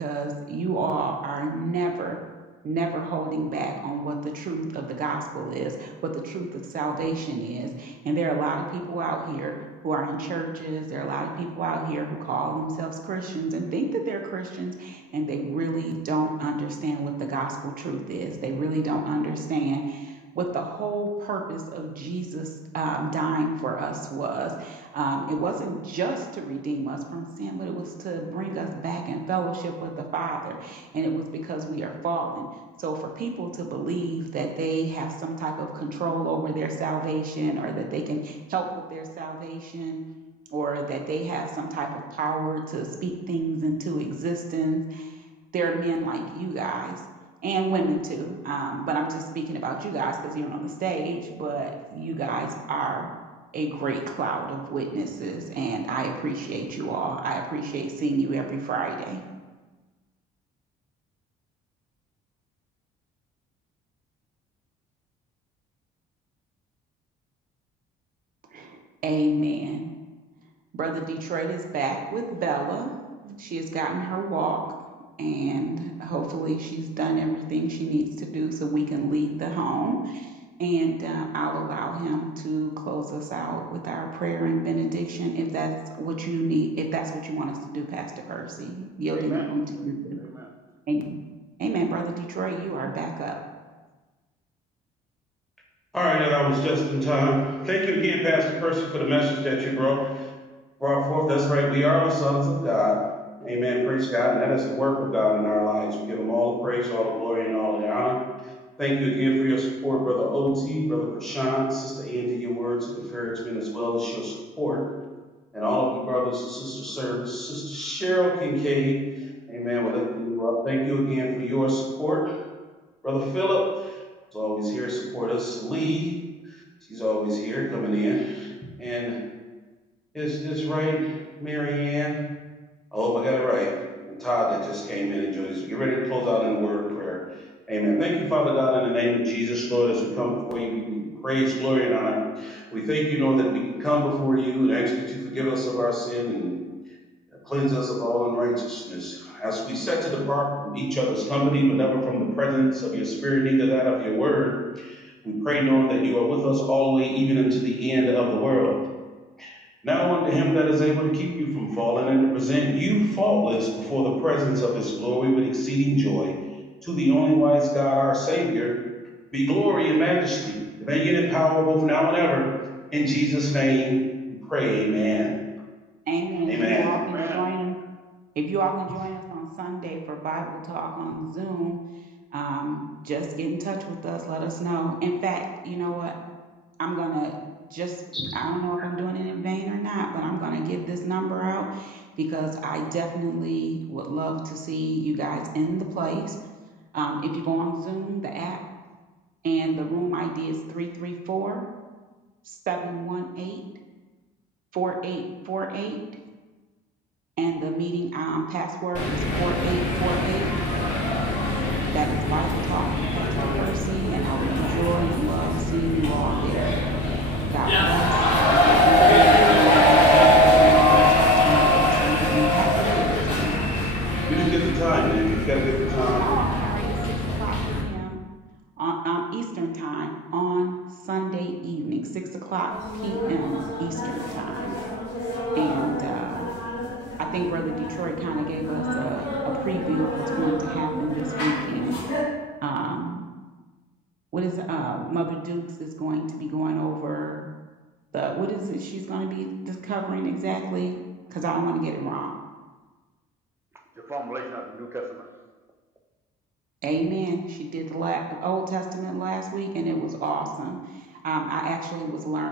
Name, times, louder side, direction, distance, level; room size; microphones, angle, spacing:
voice 1, 0.0-2.2 2.6-32.5 32.8-40.0 40.5-45.2 45.5-47.0 47.4-53.1 53.5-59.2 68.5-69.9 70.7-72.9 73.2-74.6 75.2-80.3 80.6-90.2 90.9-91.2 91.6-93.3 176.1-177.7 178.4-181.8 182.3-186.1 186.8-187.4 187.7-188.0 188.3-196.4 196.9-198.6 199.4-201.6 202.5-203.6 204.7-206.0 207.4-210.5 211.9-216.9 217.5-223.6 226.2-228.2 228.8-234.8 235.5-236.5 237.2-242.0 242.6-243.2 244.3-247.5 248.1-251.0 251.3-252.3 256.8-262.5, right 3 dB, 50° right, 0.6 m, -29 dB
voice 2, 89.1-89.8 90.2-90.5 177.0-177.4 254.0-255.3, right 2 dB, 15° right, 0.7 m, -35 dB
voice 3, 95.9-100.3 100.8-103.1 103.4-108.2 108.8-114.9 115.5-122.4 123.0-124.0 124.3-126.1 126.5-126.6 126.9-128.5 128.8-129.3 130.1-132.3 132.9-137.2 137.7-146.6 147.3-158.8 159.4-166.4 166.8-168.8 169.3-172.6 172.9-175.3 176.5-176.9 188.1-188.3 188.8-188.9 224.3-226.3, equal, ahead, 1.3 m, -24 dB
sound 1, 208.9-227.8, left 1 dB, 45° left, 1.3 m, -21 dB
sound 2, 232.7-242.2, equal, 75° left, 1.4 m, -30 dB
4.2 x 2.5 x 4.5 m
supercardioid pair, 70°, 18 cm